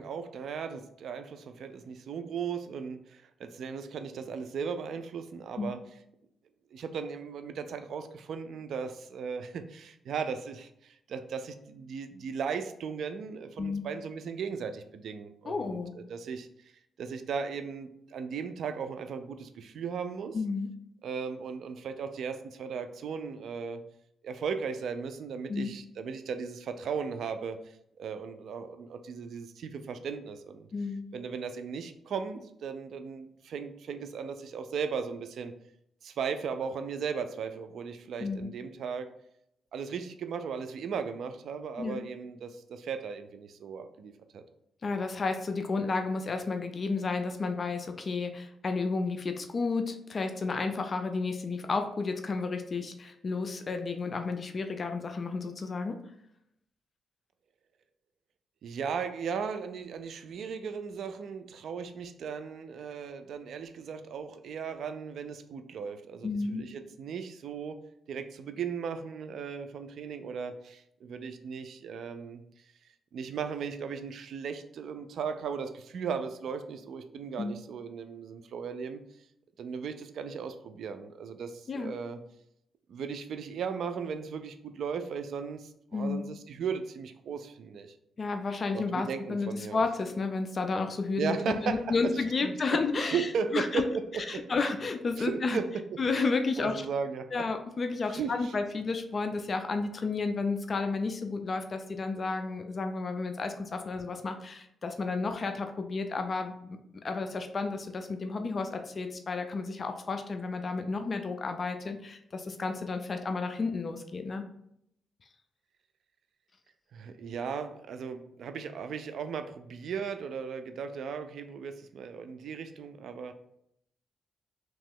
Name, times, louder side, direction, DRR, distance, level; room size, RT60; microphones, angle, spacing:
voice 1, 0.0-5.8 6.7-16.5 17.0-20.4 21.0-23.8 24.2-27.6 28.0-30.7 31.1-35.5 36.0-39.1 39.7-44.4 58.6-67.8 68.1-72.4 73.1-79.0 79.6-82.2 82.9-87.9 88.7-89.8 91.2-91.9 92.4-92.6 93.0-94.5 95.2-95.8 96.6-97.5 98.1-98.5 116.9-123.3, right 6 dB, 75° right, 9 dB, 0.4 m, -36 dB
voice 2, 15.5-15.9 20.3-20.7 25.5-25.7 30.7-31.0 38.2-38.5 41.8-42.0 44.8-56.0 66.2-66.7 77.4-77.6 81.7-81.9 85.9-86.2 88.2-93.8 94.3-95.6 96.0-96.8 97.3-106.8 107.0-114.4, left 4 dB, 45° left, 6 dB, 0.4 m, -32 dB
3.1 x 2.9 x 3.6 m, 0.75 s
cardioid pair, 75°, 0 cm